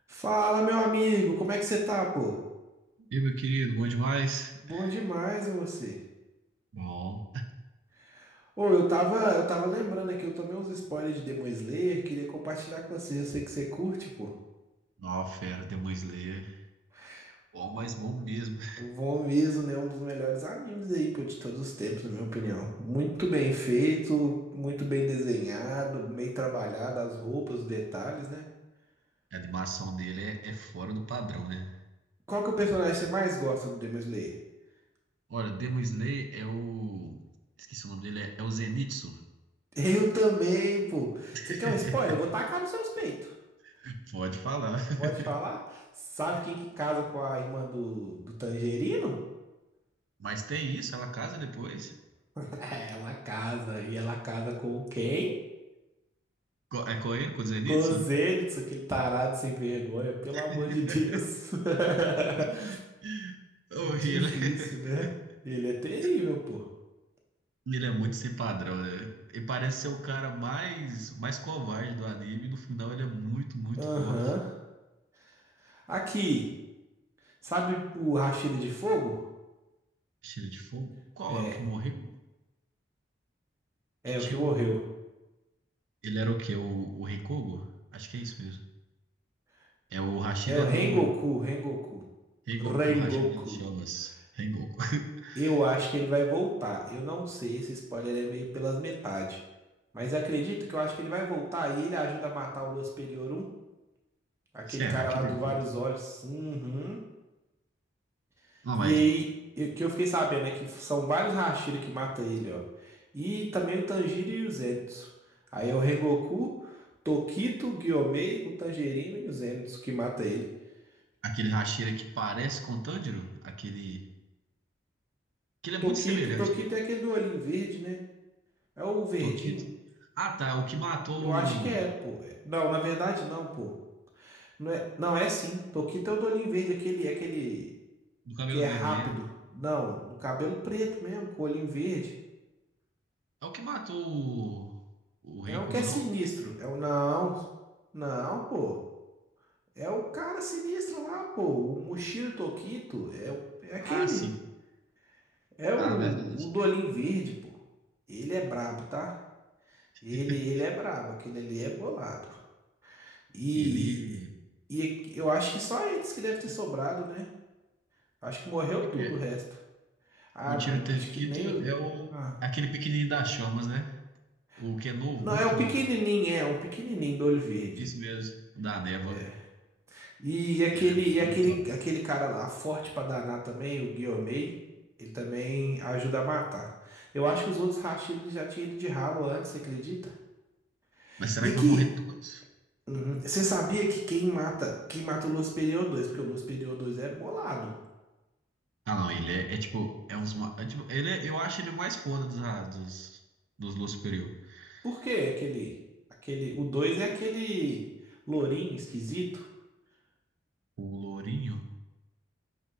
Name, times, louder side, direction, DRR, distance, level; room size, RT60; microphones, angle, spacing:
voice 1, 0.1-2.4 4.7-6.0 8.1-14.3 16.9-17.3 18.8-28.4 32.3-34.3 39.8-43.3 45.0-45.8 46.1-49.2 52.4-55.4 57.7-61.3 61.5-62.8 63.8-64.6 64.8-65.1 65.4-66.6 73.8-74.5 75.7-76.4 77.4-79.2 81.3-81.6 84.0-84.8 90.5-92.0 92.6-93.6 95.4-99.4 99.9-103.5 104.5-107.0 108.8-109.2 109.6-115.1 115.5-120.5 125.8-128.0 128.8-129.6 131.2-133.7 134.2-137.7 138.5-142.1 145.5-147.4 147.9-148.8 149.8-154.2 155.6-157.5 158.1-159.2 160.0-162.4 162.8-164.0 164.7-167.3 168.2-169.4 170.2-170.9 171.2-171.7 172.1-172.3 174.5-174.6 175.1-177.9 179.0-179.3 179.9-184.5 185.0-190.1 191.0-191.8 192.9-197.7 204.8-205.7 206.2-207.8 208.3-209.5, right 1 dB, 15° right, -1 dB, 0.4 m, -31 dB
voice 2, 3.0-5.0 6.7-7.4 15.0-16.6 17.5-18.8 29.3-31.8 35.3-37.2 37.7-39.2 41.3-42.1 43.6-45.3 46.3-46.5 50.2-51.9 56.7-58.0 60.3-61.0 62.5-62.8 63.0-63.4 63.7-65.1 67.7-74.2 80.2-82.1 84.2-84.5 86.0-87.6 87.9-88.6 89.9-91.1 92.5-95.6 104.7-105.5 108.6-109.0 121.2-124.0 125.6-126.4 129.2-129.6 130.2-131.9 138.3-139.2 143.4-144.7 145.2-146.0 153.8-154.3 155.8-156.5 160.1-160.4 163.5-164.3 168.9-169.1 170.5-172.1 172.4-174.0 174.6-175.8 177.8-179.3 181.2-181.6 191.2-191.9 192.2-192.4 198.9-203.2 203.6-204.9 210.8-211.6, right 3 dB, 85° right, 5 dB, 0.4 m, -34 dB
5.5 x 2.7 x 2.5 m, 1.0 s
head